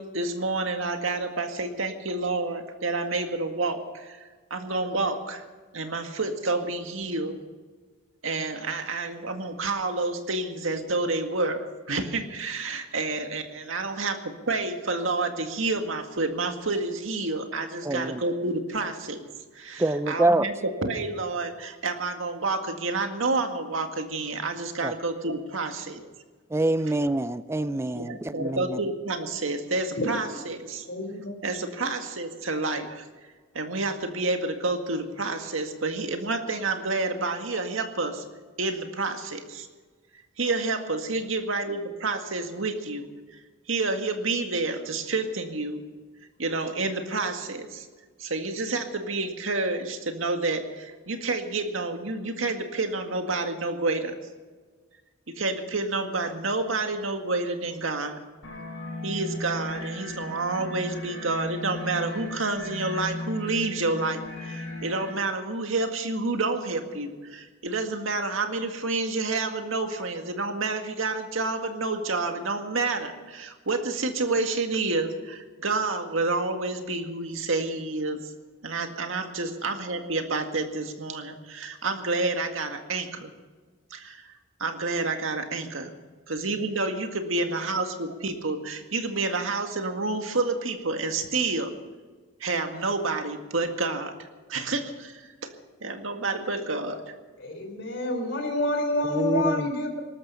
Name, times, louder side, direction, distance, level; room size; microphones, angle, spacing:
voice 1, 0.0-5.4 5.7-7.3 8.2-14.2 14.5-19.2 19.5-26.0 27.9-30.9 31.4-33.1 33.5-38.2 38.6-39.7 40.4-43.4 43.7-45.8 46.4-47.9 48.2-54.2 55.3-58.2 59.0-78.3 78.6-83.3 83.9-84.3 84.6-86.0 86.3-91.7 92.4-95.5 95.8-97.0, right 3 dB, 85° right, 1.9 m, -29 dB
voice 2, 17.8-18.2 19.8-20.5 24.8-24.9 26.5-28.8 99.1-99.7, right 2 dB, 15° right, 0.4 m, -25 dB
voice 3, 30.9-31.4 97.4-100.1, left 1 dB, 60° left, 3.8 m, -28 dB
sound 1, 58.4-65.1, left 2 dB, 85° left, 6.2 m, -36 dB
19.5 x 13.0 x 5.6 m
head